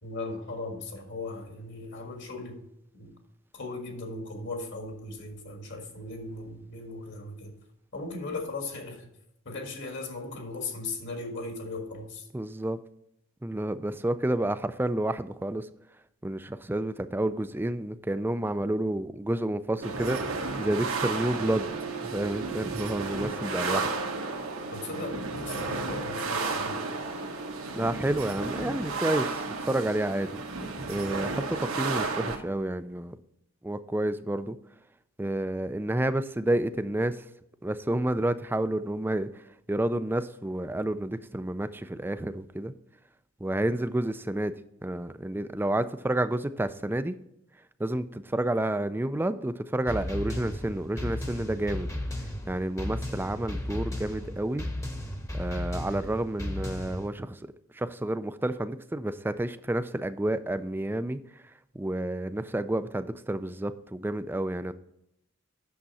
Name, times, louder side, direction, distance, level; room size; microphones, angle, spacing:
voice 1, 0.0-2.6 2.9-3.1 3.5-7.6 7.9-9.1 9.5-12.3 24.7-26.8, left 3 dB, 55° left, 1.7 m, -37 dB
voice 2, 12.3-12.8 13.4-15.7 16.2-21.7 22.1-23.9 27.8-30.4 30.9-33.2 33.6-34.6 35.2-37.2 37.6-39.4 39.7-42.7 43.4-44.5 44.8-47.2 47.8-51.9 52.5-54.7 55.3-57.4 57.7-61.2 61.7-64.7, right 1 dB, 10° right, 0.4 m, -30 dB
sound 1, 19.8-32.4, right 4 dB, 80° right, 1.3 m, -33 dB
sound 2, 49.9-57.1, left 1 dB, 15° left, 1.0 m, -35 dB
8.7 x 6.7 x 4.1 m
head